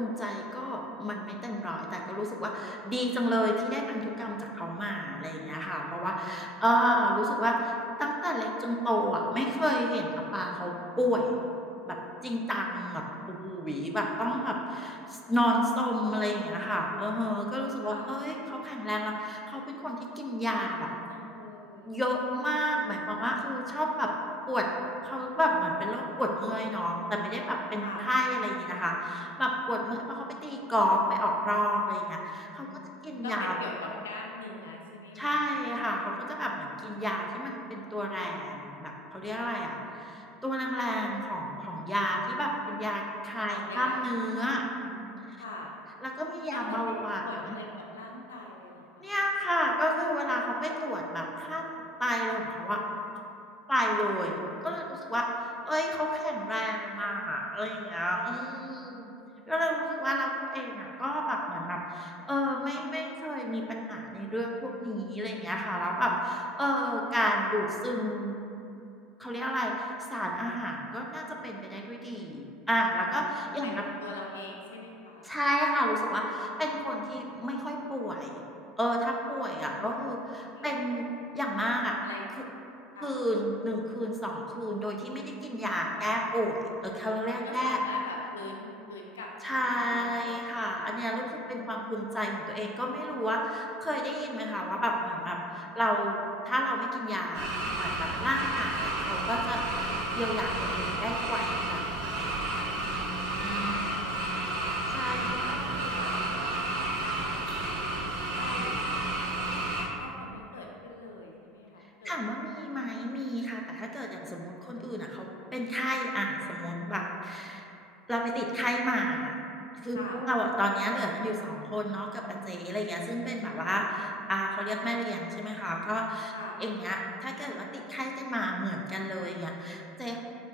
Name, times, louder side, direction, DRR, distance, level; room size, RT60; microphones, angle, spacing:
voice 1, 0.0-11.4 11.9-12.0 12.2-20.9 21.8-24.1 24.5-24.7 25.0-32.7 33.0-33.5 35.2-44.6 46.0-47.2 49.0-51.6 52.0-52.8 53.7-59.0 59.5-68.4 69.2-73.8 75.2-78.4 78.8-81.0 81.3-82.0 83.0-87.8 89.4-96.2 96.5-101.8 102.2-102.3 103.4-103.9 104.9-105.5 112.0-117.6 118.1-119.4 119.8-126.3 126.6-130.2, equal, ahead, -1 dB, 0.4 m, -31 dB
voice 2, 6.2-6.6 17.8-18.1 20.6-22.0 27.8-28.1 29.9-30.1 32.6-35.5 43.5-44.0 44.5-45.7 46.5-46.9 47.2-49.1 53.7-54.0 58.4-59.5 73.6-75.3 76.9-77.1 79.5-81.0 82.0-82.2 82.9-83.1 87.4-90.9 91.4-92.5 98.5-98.6 103.2-104.8 105.1-106.5 107.0-107.8 108.3-113.1 119.9-120.2 126.3-126.6, left 2 dB, 75° left, 1 dB, 0.3 m, -43 dB
sound 1, 97.3-109.8, right 2 dB, 65° right, 0.5 m, -31 dB
3.8 x 2.2 x 2.3 m, 2.6 s
figure-of-eight pair, 70°, 0 cm